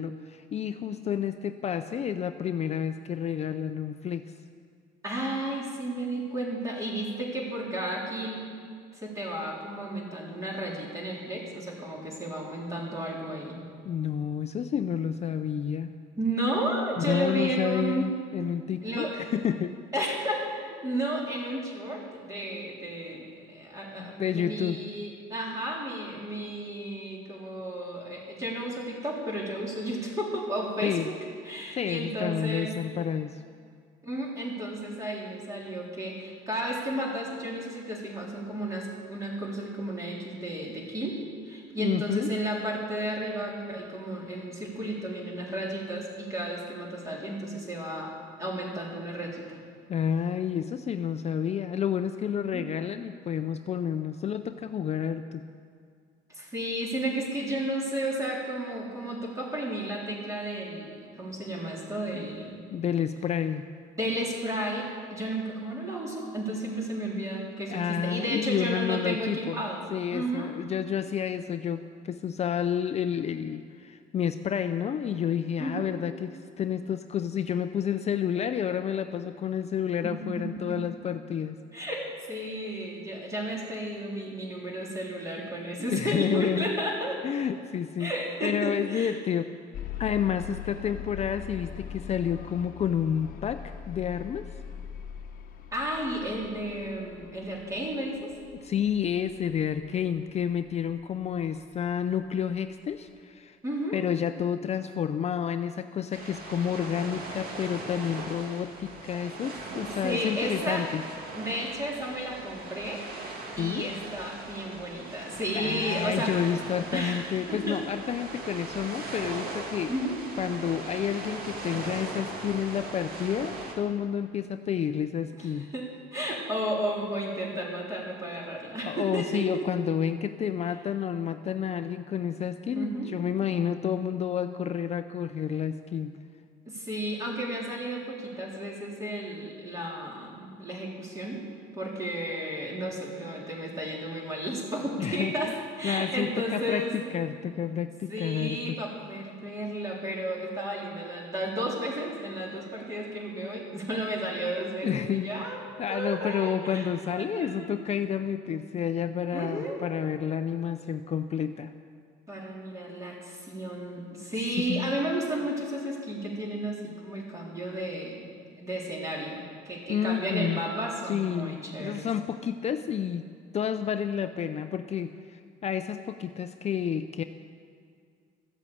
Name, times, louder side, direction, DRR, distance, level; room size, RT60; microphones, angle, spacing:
voice 1, 0.0-4.2 13.9-15.9 17.0-19.7 24.0-24.8 30.8-31.1 31.7-33.4 41.8-42.4 49.9-55.4 62.7-63.6 67.7-69.6 69.9-81.6 85.8-86.7 87.2-88.1 88.4-89.5 90.0-94.5 98.6-103.6 103.9-111.0 113.6-113.9 115.5-119.9 120.4-125.7 128.8-136.1 145.0-145.5 145.8-148.8 154.8-155.5 155.8-161.7 164.4-165.0 169.9-170.6 171.1-173.2 173.5-177.2, left 8 dB, 40° left, 9 dB, 0.5 m, -30 dB
voice 2, 5.0-8.4 8.9-13.6 16.2-18.1 18.8-19.1 19.9-31.0 31.4-32.7 34.0-48.1 48.4-49.6 52.4-52.6 56.3-62.6 64.0-70.5 75.6-75.9 80.7-80.8 81.7-87.2 88.0-89.1 95.7-98.3 103.6-104.0 109.8-110.8 111.3-113.0 113.6-116.5 116.9-117.8 119.9-120.2 125.4-129.6 132.7-133.2 136.7-141.4 141.7-146.9 148.1-155.6 155.9-157.7 159.3-159.8 162.3-168.3 168.6-172.1, right 1 dB, 20° right, -2 dB, 3.6 m, -33 dB
sound 1, 89.7-101.6 102.4-102.5 102.9-103.0, left 8 dB, 55° left, 1.0 m, -42 dB
sound 2, 106.1-123.7, right 2 dB, 60° right, 2.4 m, -39 dB
14.0 x 8.2 x 8.5 m, 2.1 s
cardioid pair, 110°, 17 cm